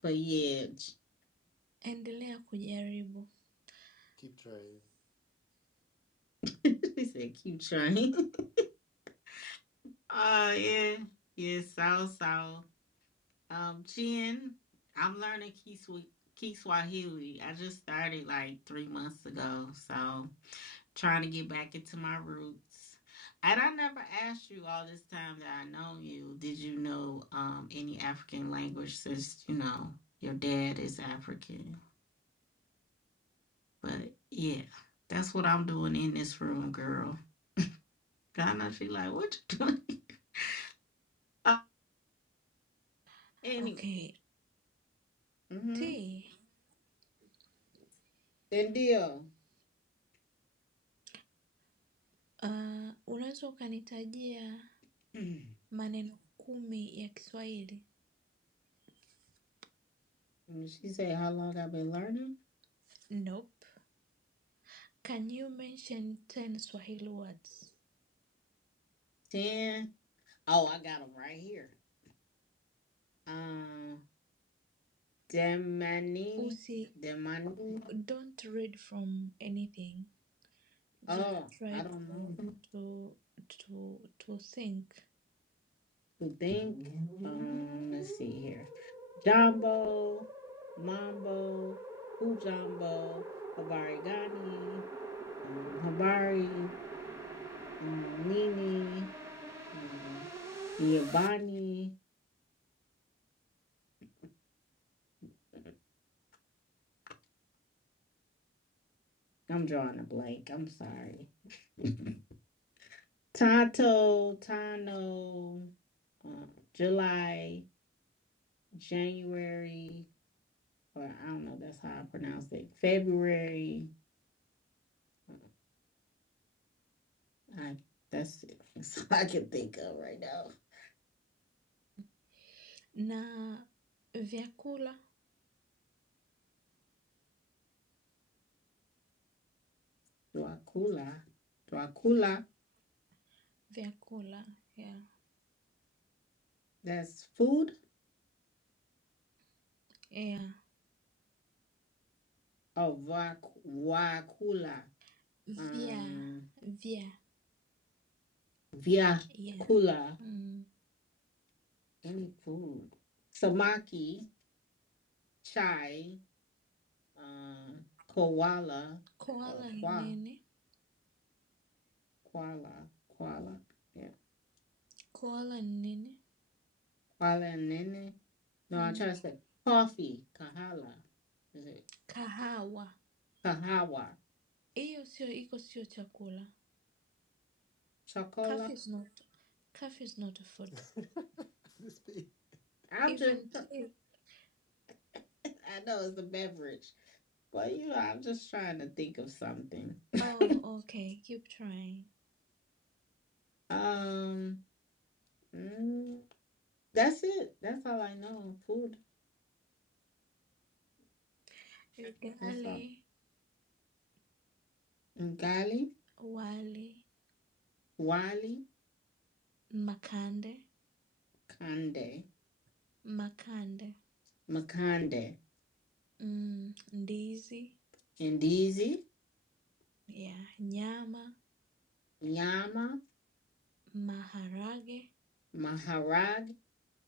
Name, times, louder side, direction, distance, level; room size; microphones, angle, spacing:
voice 1, 0.0-0.9 6.4-8.3 8.6-8.7 9.3-9.6 10.1-11.1 11.4-12.6 13.5-14.5 14.9-16.0 16.4-29.9 30.2-31.8 33.8-34.8 35.1-37.2 37.6-37.8 38.3-39.8 40.3-40.7 41.4-41.6 43.4-43.8 45.5-45.9 48.5-49.3 55.1-55.5 60.5-62.3 69.3-69.9 70.5-71.7 73.3-74.0 75.3-76.5 77.0-77.8 81.1-82.5 86.2-86.8 87.2-88.9 89.2-90.2 90.8-91.8 92.2-93.2 93.6-94.8 95.4-96.7 97.8-99.1 99.7-100.3 100.8-101.9 109.5-111.2 111.5-112.2 113.3-115.7 116.2-116.5 116.7-117.6 118.7-120.0 121.0-123.9 125.3-125.4 127.5-127.8 128.1-128.4 128.8-130.9 140.3-141.2 141.7-142.4 146.8-147.7 152.8-153.3 153.6-154.9 155.6-156.4 158.7-159.2 159.7-160.2 162.0-162.9 163.3-164.3 165.4-166.2 167.2-167.8 168.2-169.0 169.5-170.2 172.3-172.9 173.2-173.6 173.9-174.1 177.2-178.1 178.7-179.3 179.7-180.9 181.5-181.8 183.4-184.1 188.1-188.7 192.9-193.4 195.6-196.9 197.5-200.3 203.7-204.6 205.5-206.2 206.9-208.9 212.4-212.8 215.2-215.9 218.0-218.6 221.6-222.2 224.5-225.3 228.2-229.0 232.2-233.0 235.5-236.5, left 3 dB, 55° left, 0.9 m, -34 dB
voice 2, 1.8-3.3 3.7-4.1 43.1-43.3 43.6-44.1 45.7-46.4 47.8-47.9 51.1-51.2 52.4-54.7 55.7-57.8 63.1-63.8 64.6-67.7 76.4-76.9 77.9-80.1 81.0-81.3 81.6-82.4 82.7-83.1 83.5-85.0 132.0-132.1 132.3-133.7 134.1-135.1 142.2-142.3 143.7-145.1 150.1-150.6 155.0-155.1 155.5-157.2 159.4-159.7 160.2-160.7 169.2-170.4 175.1-176.2 178.7-179.1 182.1-183.0 184.8-186.5 188.4-189.2 189.7-190.8 193.1-193.9 194.3-194.5 200.2-202.1 211.5-213.0 216.2-217.0 219.7-220.6 223.0-224.0 226.2-227.7 230.1-231.4 233.9-235.1, right 3 dB, 50° right, 0.4 m, -42 dB
voice 3, 4.2-4.8 190.7-192.3, left 1 dB, 20° left, 0.4 m, -49 dB
sound 1, 86.5-101.3, right 2 dB, 15° right, 0.7 m, -45 dB
5.7 x 2.3 x 3.1 m
head